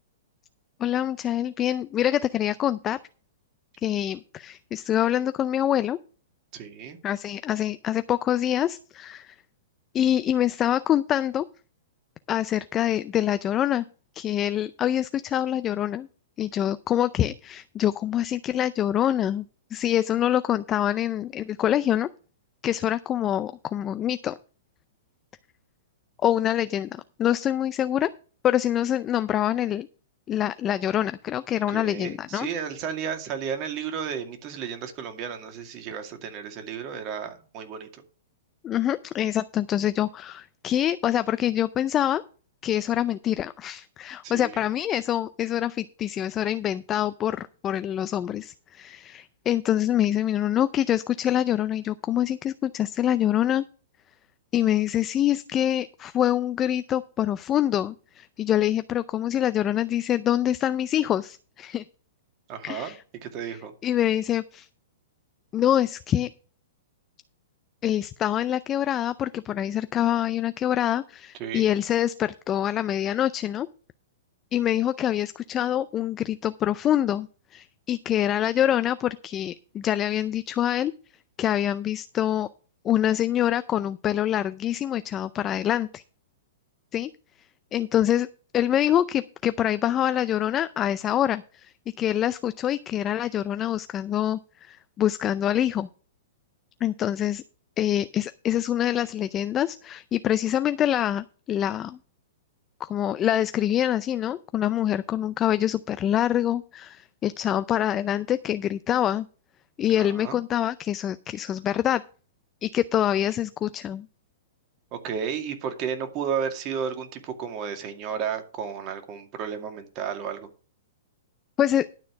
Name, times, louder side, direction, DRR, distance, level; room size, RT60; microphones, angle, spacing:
voice 1, 0.8-3.0 3.8-6.0 7.0-9.3 9.9-11.5 12.3-13.8 14.1-16.1 16.4-19.5 19.7-22.1 22.6-24.3 26.2-28.1 28.4-29.9 30.3-32.5 38.6-42.2 42.6-53.6 54.5-61.8 62.6-63.0 63.8-64.7 65.5-66.3 67.8-73.7 74.5-80.9 81.4-82.5 82.8-86.0 86.9-87.1 87.7-88.3 88.5-95.9 96.8-97.4 97.8-102.0 102.8-109.3 109.8-112.0 112.6-114.1 121.6-121.9, left 11 dB, 25° left, 13 dB, 0.4 m, -25 dB
voice 2, 6.5-7.0 31.7-38.0 44.2-44.6 62.5-62.9 63.2-63.7 71.4-71.7 109.9-110.4 114.9-120.5, right 7 dB, 35° right, 5 dB, 2.2 m, -33 dB
12.0 x 4.3 x 7.9 m, 0.37 s
hypercardioid pair, 140°, 0 cm